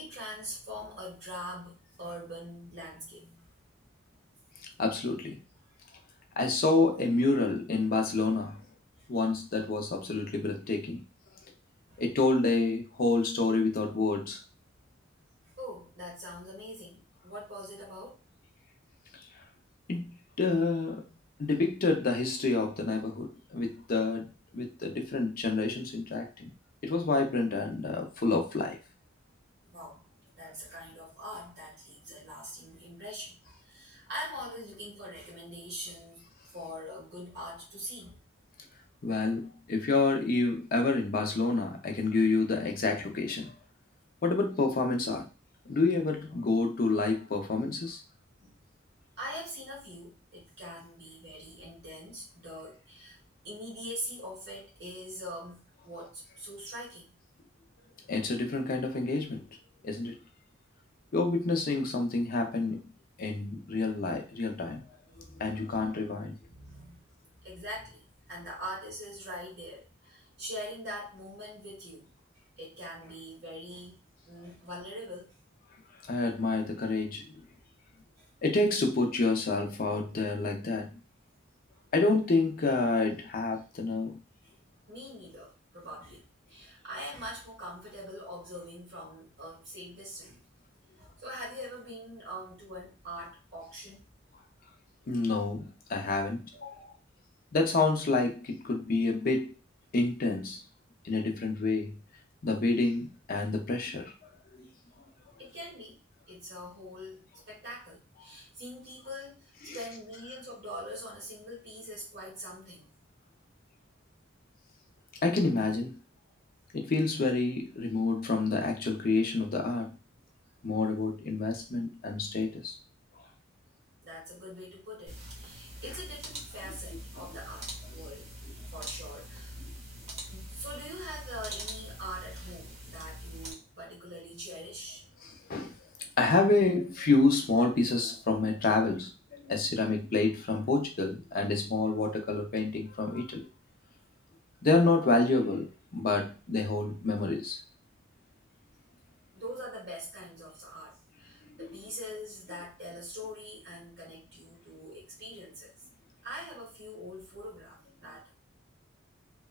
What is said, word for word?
Transform a drab urban landscape. Absolutely. I saw a mural in Barcelona once that was absolutely breathtaking. It told a whole story without words. Oh, that sounds amazing. What was it about? It uh, depicted the history of the neighborhood with the with the different generations interacting. It was vibrant and uh, full of life. Wow, that's a kind of art that leaves a lasting impression. I'm always looking for recommendations for uh, good art to see. Well, if you're you ever in Barcelona, I can give you the exact location. What about performance art? Do you ever go to live performances? I have seen a few. It can be very intense. The immediacy of it is um, what's so striking. It's a different kind of engagement, isn't it? You're witnessing something happen in real life, real time, and you can't rewind. Exactly. And the artist is right there, sharing that moment with you. It can be very mm, vulnerable. I admire the courage it takes to put yourself out there like that. I don't think I'd have the nerve. Me neither, probably. I am much more comfortable observing from a safe distance. So, have you ever been um, to an art auction? No, I haven't. That sounds like it could be a bit intense in a different way. The waiting and the pressure. It can be. It's a whole spectacle. Seeing people spend millions of dollars on a single piece is quite something. I can imagine. It feels very remote from the actual creation of the art, more about investment and status. That's a good way to put it. It's a different facet of the art world, for sure. So, do you have uh, any art at home that you particularly cherish? I have a few small pieces from my travels, a ceramic plate from Portugal and a small watercolor painting from Italy. They are not valuable, but they hold memories. Those are the best kinds of art. The pieces that tell a story and connect you to experiences. I have a few old photographs that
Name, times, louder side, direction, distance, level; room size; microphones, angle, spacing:
voice 1, 0.0-3.5 5.6-5.8 9.0-9.1 11.9-12.0 15.4-18.2 29.7-30.1 30.3-36.3 36.5-38.2 48.4-48.7 49.2-53.2 53.4-57.1 65.1-65.8 66.5-67.0 67.4-74.0 74.3-75.4 78.2-78.3 84.4-84.5 84.9-90.4 91.0-94.0 96.5-97.0 105.4-106.0 106.3-112.9 124.0-128.3 128.7-129.6 130.3-135.1 149.3-155.7 156.2-158.3, equal, 60° right, 1.3 m, -43 dB
voice 2, 4.8-5.4 6.4-8.6 9.1-11.0 12.0-14.4 19.9-20.1 20.4-21.1 21.4-24.3 24.5-26.5 26.8-28.8 39.0-43.5 44.2-45.3 45.7-48.0 58.1-59.4 59.8-60.2 61.1-62.9 63.2-64.8 65.4-66.4 76.1-77.4 78.4-80.9 81.9-84.2 95.1-96.5 97.5-99.5 99.9-100.6 101.0-102.0 102.4-104.1 104.5-104.7 109.7-109.8 115.2-116.0 116.7-119.9 120.6-122.7 135.5-135.7 136.2-143.5 144.6-147.6, left 3 dB, 50° left, 0.5 m, -28 dB
sound 1, 125.1-133.5, equal, 35° right, 0.8 m, -43 dB
3.0 x 2.1 x 2.3 m
head